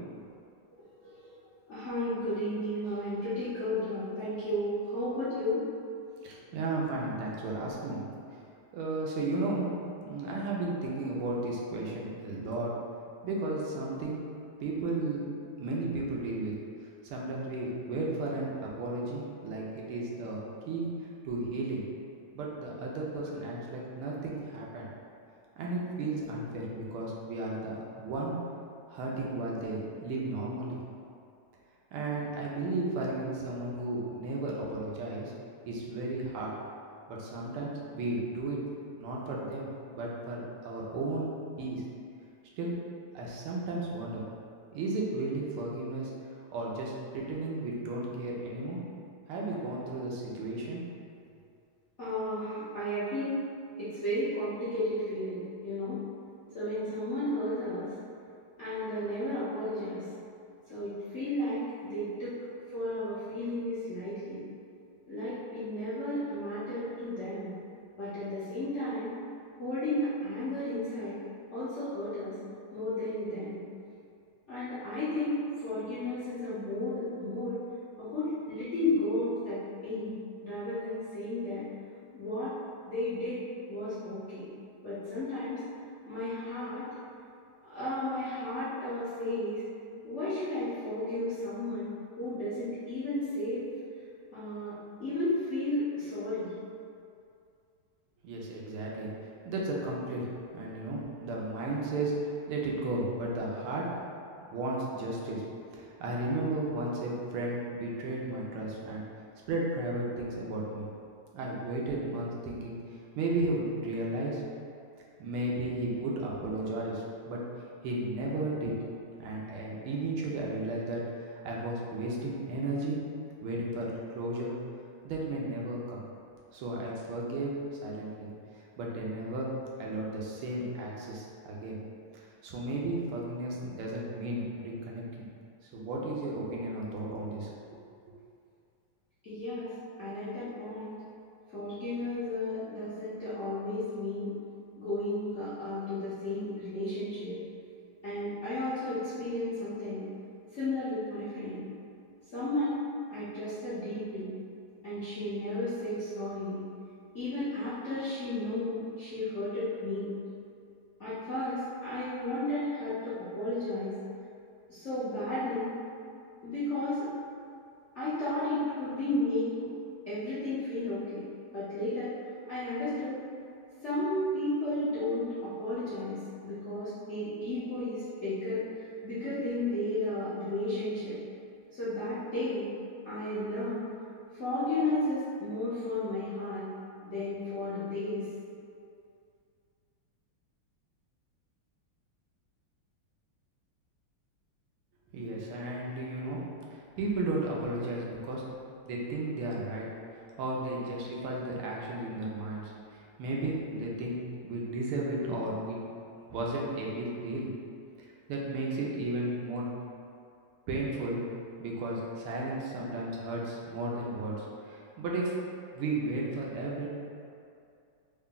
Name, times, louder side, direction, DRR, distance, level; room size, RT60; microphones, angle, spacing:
voice 1, 0.7-1.4 1.7-5.6 52.0-53.4 53.8-56.0 56.5-57.9 58.6-60.0 60.7-62.3 62.7-64.4 65.1-67.5 68.0-69.1 69.6-71.2 71.5-72.3 72.7-73.6 74.5-77.6 78.0-80.1 80.4-81.6 82.1-82.5 82.8-83.4 83.7-84.5 84.8-85.6 86.0-86.9 87.6-89.6 90.0-93.6 94.3-96.5 139.2-139.7 140.0-140.9 141.5-144.3 144.8-147.4 148.0-150.0 150.5-151.6 152.3-152.8 153.1-154.3 154.8-156.6 157.1-160.1 161.0-163.9 164.7-165.7 166.4-167.1 167.9-169.7 170.1-171.3 171.5-172.1 172.4-173.2 173.8-176.2 176.4-181.1 181.7-182.7 183.0-183.9 184.4-186.7 187.0-188.2, left 1 dB, 60° left, -14 dB, 0.7 m, -33 dB
voice 2, 6.2-8.4 8.7-9.7 10.0-12.7 13.2-14.3 14.6-15.2 15.6-16.5 17.0-20.9 21.2-21.8 22.3-24.9 25.6-28.4 28.9-30.8 31.9-35.3 35.7-36.5 37.1-38.6 39.0-39.7 39.9-41.3 41.6-41.8 42.6-42.7 43.1-44.2 44.7-46.1 46.5-48.8 49.3-50.8 98.2-99.1 99.4-100.3 100.5-104.0 104.5-105.4 105.7-109.0 109.5-110.9 111.3-112.8 113.2-114.4 115.2-117.4 117.8-118.7 119.2-121.0 121.3-123.0 123.4-124.5 125.0-126.0 126.5-128.3 128.8-129.5 129.8-131.8 132.1-135.3 135.7-137.5 195.1-196.4 196.7-198.5 198.8-199.9 200.4-205.9 206.3-207.5 208.3-209.7 210.7-211.2 211.6-215.4 215.7-216.9, right 2 dB, 90° right, -3 dB, 1.5 m, -34 dB
3.9 x 2.2 x 3.7 m, 2.4 s
omnidirectional pair, 2.4 m